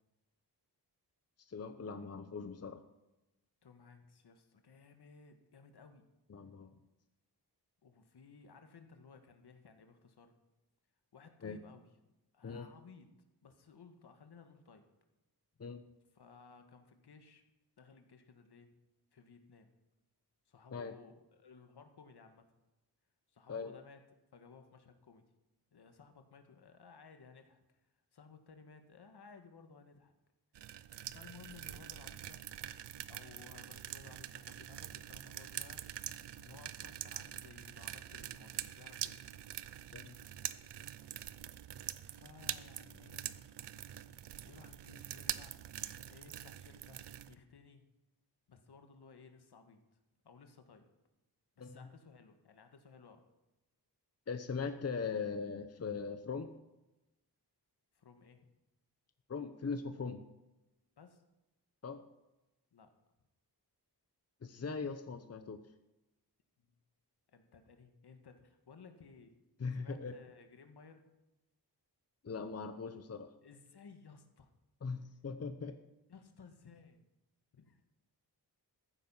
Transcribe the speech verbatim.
بس بقى كلها ما اعرفوش بصراحة. توم هانكس يا اسطى، جامد جامد قوي. لا لا. وفي عارف انت اللي هو كان بيحكي عن ايه باختصار؟ واحد طيب ايه. قوي، آه مم. عبيط، بس قول ط- خلينا نقول طيب. مم. فكان في الجيش، دخل الجيش كده ليه في فيتنام. أيوة. صاحبه، الحوار كوميدي عامة. صاحبه ده أيوة. مات فجابوه في مشهد كوميدي. آه، صاحبك مات، آه عادي هنضحك. صاحبه التاني مات، آه عادي برضه هنضحك. فالمهم ان الواد العبيط ده، او بلاش الواد العبيط ده، هو بيتعرف الكلام الواد ده ان هو اصلا كان عنده زي ضعفات في جسمه، ما كانش بيعرف يمشي. فلما كبر وراح يفتح يفتح شركة يختني. بس برضه اللي هو ايه، لسه عبيط او لسه طيب. بس مم. احداثه حلوه، يعني احداثه حلوه قوي. سمعت آه، في فروم. فروم ايه؟ فروم فيلم اسمه فروم. بس اه. لا. ازاي اصلا ما سمعتوش؟ انت تاني انت ت... بقول لك ايه، سمعت جرين ماير؟ لا ما اعرفوش بصراحة. ازاي يا اسطى؟ يا اسطى ازاي؟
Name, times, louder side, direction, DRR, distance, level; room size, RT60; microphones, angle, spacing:
voice 1, 1.5-2.8 6.3-6.7 11.4-11.6 12.4-12.7 15.6-15.8 20.7-20.9 23.5-23.7 39.9-40.2 51.6-51.8 54.3-56.5 59.3-60.2 61.8-62.0 64.4-65.6 69.6-70.1 72.2-73.3 74.8-75.8, left 5 dB, 40° left, 8 dB, 0.8 m, -40 dB
voice 2, 3.6-6.1 7.8-10.4 11.1-11.9 12.3-13.1 13.4-14.9 16.1-17.4 17.8-18.7 19.1-19.7 20.5-22.5 23.3-24.0 24.3-25.2 25.7-27.8 28.1-30.1 31.1-32.5 33.1-35.9 36.4-39.2 42.0-43.5 44.4-45.6 46.1-47.8 48.5-49.8 50.2-50.9 51.6-53.2 57.9-58.5 61.0-61.2 62.7-62.9 66.6-66.8 67.3-69.4 69.8-71.1 73.4-74.5 76.1-77.0 77.5-77.8, left 5 dB, 75° left, 6 dB, 1.6 m, -58 dB
sound 1, 30.6-47.4, right 11 dB, 90° right, 0.6 m, -45 dB
15.0 x 9.0 x 5.6 m, 0.99 s
wide cardioid pair, 90°, 40 cm